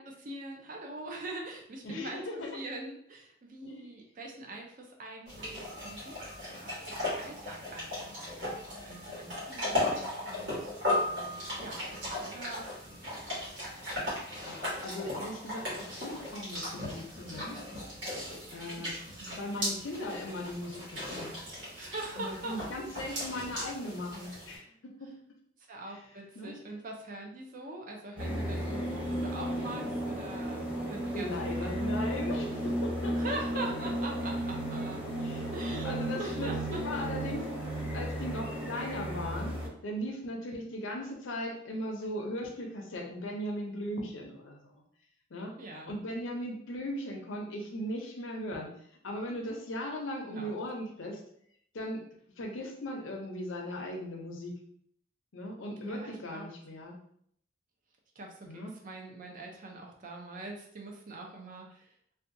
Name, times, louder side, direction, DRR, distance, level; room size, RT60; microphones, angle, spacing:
voice 1, 0.0-6.3 6.6-12.7 19.2-19.4 21.8-22.6 25.6-31.9 33.1-35.0 35.5-37.1 45.6-45.9 50.3-50.6 55.8-56.5 58.2-61.9, right 2 dB, 45° right, 1 dB, 0.5 m, -43 dB
voice 2, 1.8-2.6 3.6-3.9 14.5-17.6 18.5-19.0 19.4-21.4 22.1-25.1 26.4-26.6 31.1-33.6 35.2-37.4 37.9-39.5 39.8-44.6 45.3-45.5 45.9-48.7 49.0-51.2 51.7-52.0 52.4-54.5 55.3-57.0 58.5-58.7, left 1 dB, 80° left, 2 dB, 0.6 m, -38 dB
sound 1, 5.3-24.6, left 1 dB, 65° right, 1.4 m, -37 dB
sound 2, 28.2-39.7, right 1 dB, 10° right, 0.9 m, -34 dB
2.6 x 2.2 x 2.6 m, 0.67 s
head